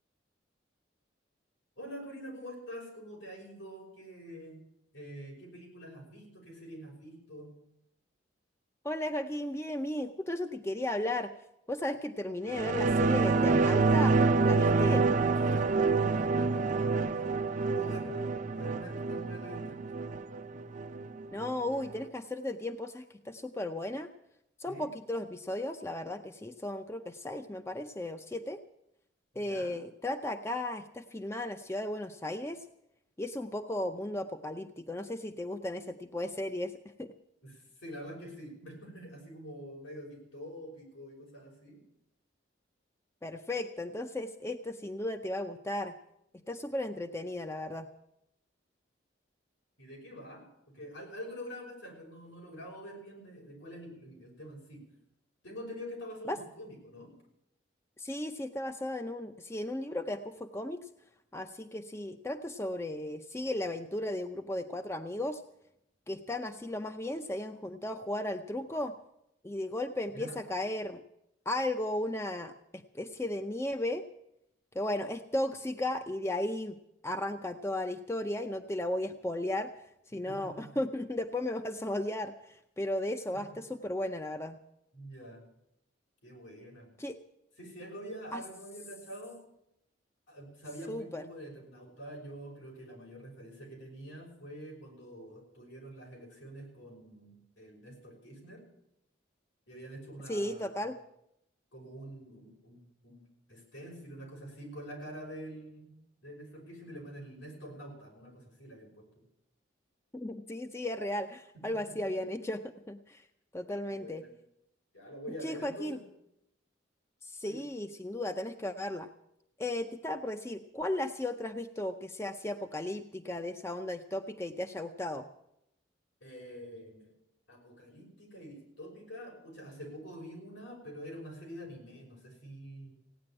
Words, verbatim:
Hola Corina, ¿cómo estás? ¿Cómo te ha ido? ¿Qué, eh, qué películas has visto? ¿Qué series has visto? Hola Joaquín, bien, bien, justo eso te quería hablar. Vos sabés que terminé de ver la serie El Eternauta, ¿la viste? Uy, realmente tan buena la Eternauta. No, uy, tenés que hacerte tiempo, sabes que está súper buena. Son ¿Sí? poquitos los episodios, la verdad que sí, son creo que seis me parece, o siete. ¿Ya? Eh, trata acá, está filmada en la ciudad de Buenos Aires y es un poco mundo apocalíptico. No sé si te gustan ese tipo de series. Sí, la verdad es que sí. Así como medio distópico y cosas así. Perfecto, entonces esta sin duda te va a gustar. Está súper entretenida, la verdad. ¿Y de qué va? Porque al- algo he logrado cachar, pero no, no he logrado ver bien de, de cuál es el, el- el tema en sí. Tengo entendido que está basado en ¿Vas? un cómico, ¿no? Sí, sí, está basada en un, sí, en un libro que después fue cómics, así que sí, trata sobre, sigue la aventura de un grupo de cuatro amigos que están así lo más bien, se habían juntado a jugar al truco y de golpe empieza a ¿Ya? caer algo, una especie de nieve, que bueno, es tóxica y de ahí arranca toda la historia y no te la voy a spoilear, sino después me vas a odiar, pero de eso va, está súper buena la verdad. Ya, qué buena. Che, Sí, sí, algo había, algo había cachado. as- ah, sabía muy súper. poco del Eternauta. Yo creo que la mayor referencia que tenía fue cuando tuvieron las elecciones con el Néstor Kirchner y habían hecho Sí, una, total. como un, un, un stencil, una cosa así, con la cara del, de Néstor Kirchner y le ponen el Néstor Nauta, una cosa así le habían puesto. Sí, sí, es real. Algo así habían hecho. Buena. Totalmente. Ya lo voy a Che, ver entonces. Joaquín, ¿Sí? sí, sin duda, tenés que verla. Eh, te estaba por decir, ¿cuál así otra has visto que sea así apocalíptica, de esa onda distópica y te haya gustado? Eh, apocalíptica y distópica. Pucha, hace poco vi una, pero era una serie de anime. No sé si.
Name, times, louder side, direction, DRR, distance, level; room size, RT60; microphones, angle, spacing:
voice 1, 1.8-4.6 4.9-7.5 15.4-20.0 24.7-24.9 29.3-29.7 37.4-41.8 49.8-54.9 55.4-57.1 70.1-70.4 80.2-80.7 83.3-83.4 84.9-85.4 86.2-86.9 87.6-89.4 90.3-98.6 99.7-100.9 101.7-103.2 103.5-105.9 106.2-109.1 111.5-112.2 113.9-114.3 114.9-116.0 117.5-117.6 126.2-127.1 127.5-132.9, equal, 85° left, 1 dB, 6.0 m, -46 dB
voice 2, 8.8-11.3 11.7-15.1 21.3-24.1 24.6-28.6 29.4-32.6 33.2-37.1 43.2-46.0 46.3-47.9 56.3-56.4 58.0-60.9 61.3-65.4 66.1-69.0 69.4-71.0 71.5-74.0 74.7-76.8 77.0-79.9 80.1-84.6 87.0-87.2 88.3-88.4 90.9-91.2 100.3-101.0 110.1-112.6 112.9-113.3 113.5-114.2 115.4-116.0 117.2-119.1 119.6-125.3, left 1 dB, 15° left, 7 dB, 0.5 m, -35 dB
sound 1, 12.5-21.5 21.9-22.0, right 3 dB, 40° right, 0.6 m, -27 dB
16.5 x 9.7 x 8.8 m, 0.81 s
head